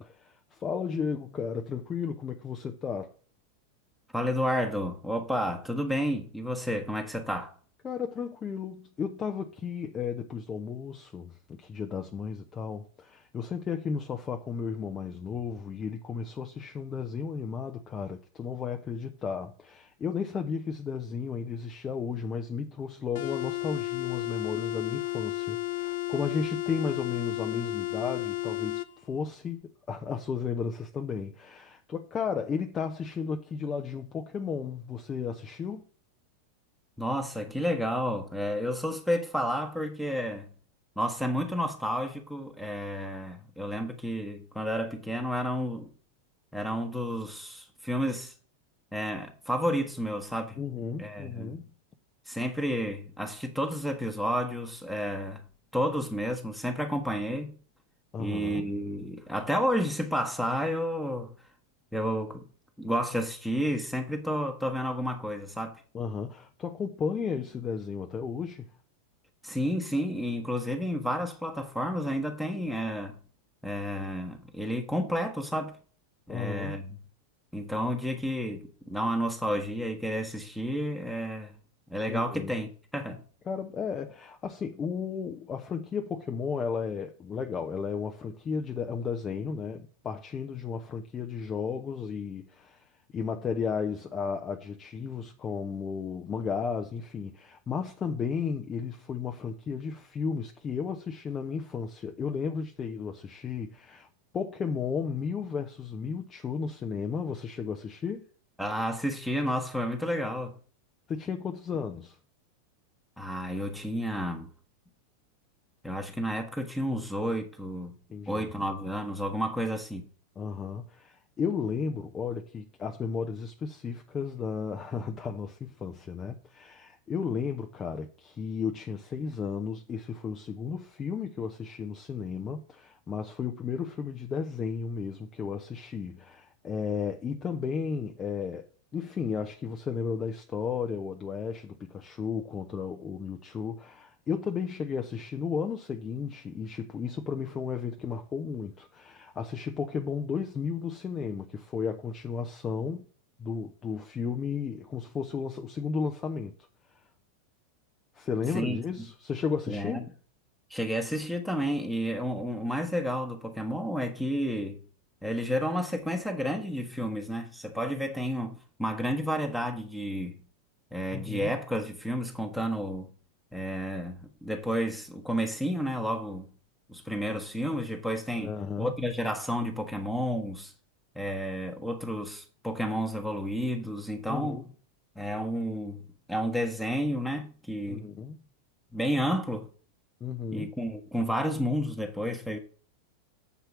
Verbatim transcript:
Fala, Diego, cara, tranquilo? Como é que você tá? Fala, Eduardo. Opa, tudo bem? E você, como é que você tá? Cara, tranquilo. Eu tava aqui, é, depois do almoço, aqui Dia das Mães e tal. Eu sentei aqui no sofá com o meu irmão mais novo e ele começou a assistir um desenho animado, cara, que tu não vai acreditar. Eu nem sabia que esse desenho ainda existia hoje, mas me trouxe logo uma nostalgia, umas memórias da minha infância. Como a gente tem mais ou menos a mesma idade, talvez fosse as suas lembranças também. Tua cara, ele tá assistindo aqui de ladinho Pokémon. Você assistiu? Nossa, que legal. É, eu sou suspeito de falar porque, nossa, é muito nostálgico. É, eu lembro que quando eu era pequeno era um, era um dos filmes é, favoritos meus, sabe? Uhum, uhum. Sempre assisti todos os episódios, é, todos mesmo, sempre acompanhei. Aham. E até hoje, se passar, eu, eu gosto de assistir, sempre tô, tô vendo alguma coisa, sabe? Aham. Tu acompanha esse desenho até hoje? Sim, sim, e inclusive em várias plataformas ainda tem é, é, ele completo, sabe? Aham. Então o dia que dá uma nostalgia e querer assistir, é, é legal que Uhum. tem. Cara, é, assim, o, a franquia Pokémon, ela é legal, ela é uma franquia de, de- é um desenho, né, partindo de uma franquia de jogos e, e materiais a- adjetivos como mangás, enfim, mas também ele foi uma franquia de filmes que eu assisti na minha infância. Eu lembro de ter ido assistir Pokémon Mil versus Mewtwo no cinema, você chegou a assistir? Ah, assistir, nossa, foi muito legal. Você tinha quantos anos? Ah, eu tinha, eu acho que na época eu tinha uns oito, oito, Entendi. nove anos, alguma coisa assim. Aham. Eu lembro, olha, que as memórias específicas da, da nossa infância, né? Eu lembro, cara, que eu tinha seis anos. Esse foi o segundo filme que eu assisti no cinema, mas foi o primeiro filme de desenho mesmo que eu assisti. É, e também, é, enfim, acho que você lembra da história, o do Ash, do Pikachu contra o Mewtwo. Eu também cheguei a assistir no ano seguinte, e tipo, isso pra mim foi um evento que marcou muito. Assisti Pokémon dois mil no cinema, que foi a continuação do, do filme, como se fosse o, lança- o segundo lançamento. Você lembra Sim, sim. disso? Você chegou a assistir? É. Cheguei a assistir também, e o, o mais legal do Pokémon é que ele gerou uma sequência grande de filmes, né? Você pode ver, tem um- uma grande variedade de, é, de Uhum, épocas de filmes, contando é, depois o comecinho, né? Logo os primeiros filmes, depois tem aham, outra geração de Pokémons, é, outros Pokémons evoluídos, então uhum, é um, é um desenho, né? Que uhum, bem amplo e uhum. com, com vários mundos depois. Foi.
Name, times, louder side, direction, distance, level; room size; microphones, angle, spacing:
voice 1, 0.0-3.1 7.8-29.6 29.9-35.9 50.6-51.7 58.1-58.7 65.9-68.7 76.3-76.8 82.1-82.6 83.5-104.1 104.3-108.3 111.1-112.2 118.1-118.5 120.4-138.7 138.9-153.0 153.4-156.5 158.1-160.1 171.1-171.5 178.4-179.0 184.3-184.6 187.9-188.4 190.2-190.7, left 6 dB, 25° left, 0.9 m, -34 dB
voice 2, 4.1-7.5 37.0-40.5 41.0-45.9 46.5-48.3 48.9-50.6 51.0-51.6 52.3-55.4 55.7-57.6 58.2-61.3 61.9-62.5 62.8-65.8 69.4-73.2 73.6-75.8 76.3-77.0 77.5-81.5 81.9-83.2 108.6-110.5 113.2-114.5 115.8-118.0 118.3-120.1 158.5-158.8 159.7-160.0 160.7-164.8 165.2-170.4 170.9-173.1 173.5-176.5 176.9-178.5 178.8-180.7 181.1-184.6 185.1-188.1 188.9-189.7 190.5-192.6, equal, ahead, 1.3 m, -31 dB
sound 1, 23.1-28.9, left 20 dB, 55° left, 0.6 m, -33 dB
8.3 x 4.5 x 7.1 m
figure-of-eight pair, 90°, 0 cm